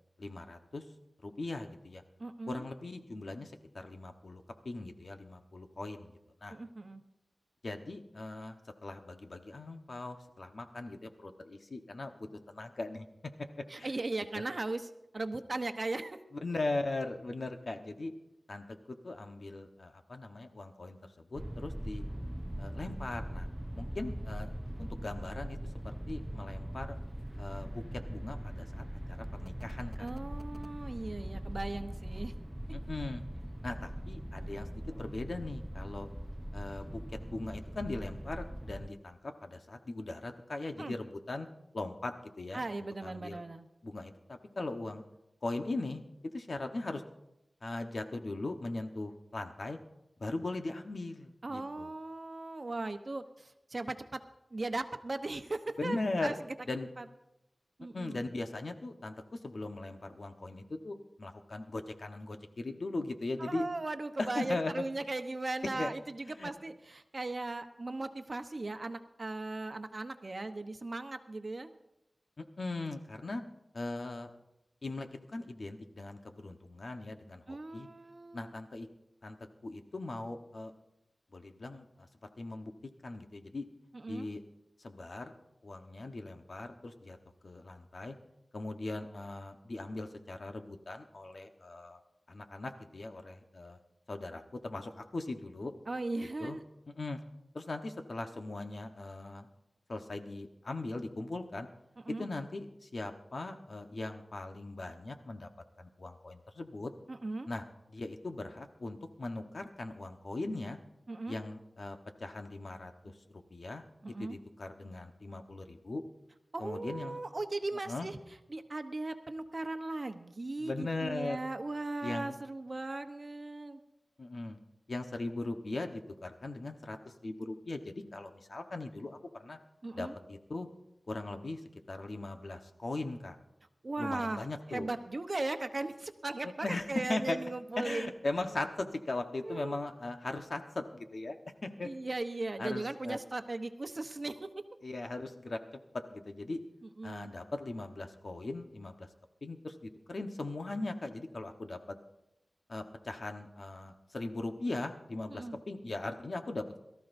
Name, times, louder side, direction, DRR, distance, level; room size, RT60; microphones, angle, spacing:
voice 1, 0.2-0.8 1.2-2.0 2.5-6.1 6.4-6.6 7.6-12.1 12.5-13.1 13.7-13.9 16.3-18.1 18.5-22.0 22.6-23.5 23.7-24.5 24.8-25.6 25.8-27.0 27.4-30.1 32.7-33.2 33.6-36.1 36.5-37.0 37.3-41.5 41.7-42.6 43.0-43.4 43.8-45.0 45.4-46.0 46.3-47.0 47.6-49.8 50.2-51.9 55.8-56.3 56.7-56.9 57.9-63.6 64.2-64.7 65.7-65.9 66.3-66.5 72.4-73.4 73.7-74.3 74.8-77.9 78.3-78.9 79.2-79.4 79.6-80.7 81.3-82.1 82.4-82.7 83.0-83.7 84.1-84.4 84.8-85.3 85.6-87.2 87.4-88.1 88.5-92.0 92.3-93.8 94.1-95.7 96.2-96.6 97.0-97.2 97.5-99.5 99.9-101.7 102.2-105.5 105.8-106.9 107.5-107.6 107.9-110.8 111.3-116.0 116.6-117.2 117.9-118.1 120.6-121.4 122.0-122.4 124.2-124.6 124.9-129.6 129.9-130.7 131.1-131.6 131.9-133.4 134.0-134.9 136.6-137.4 137.8-141.4 141.6-141.9 142.6-143.2 144.8-146.6 147.0-149.1 149.4-152.0 152.7-156.8, left 2 dB, 70° left, 5 dB, 1.1 m, -39 dB
voice 2, 2.2-2.6 6.5-7.0 13.7-14.8 15.1-16.2 30.0-32.3 40.8-41.0 42.5-43.7 51.4-54.2 54.5-56.4 57.0-57.1 57.8-58.2 63.4-71.7 77.5-78.6 83.9-84.3 95.9-96.6 102.0-102.3 107.1-107.5 111.1-111.4 114.0-114.4 116.5-118.2 118.5-123.8 129.8-130.1 133.8-138.1 139.4-139.8 141.8-144.6 147.0-147.3 155.3-155.6, right 2 dB, 50° right, 8 dB, 0.9 m, -38 dB
sound 1, 21.4-38.9, equal, 10° right, 0.6 m, -41 dB
22.0 x 13.5 x 2.7 m, 0.90 s
wide cardioid pair, 55°, 0 cm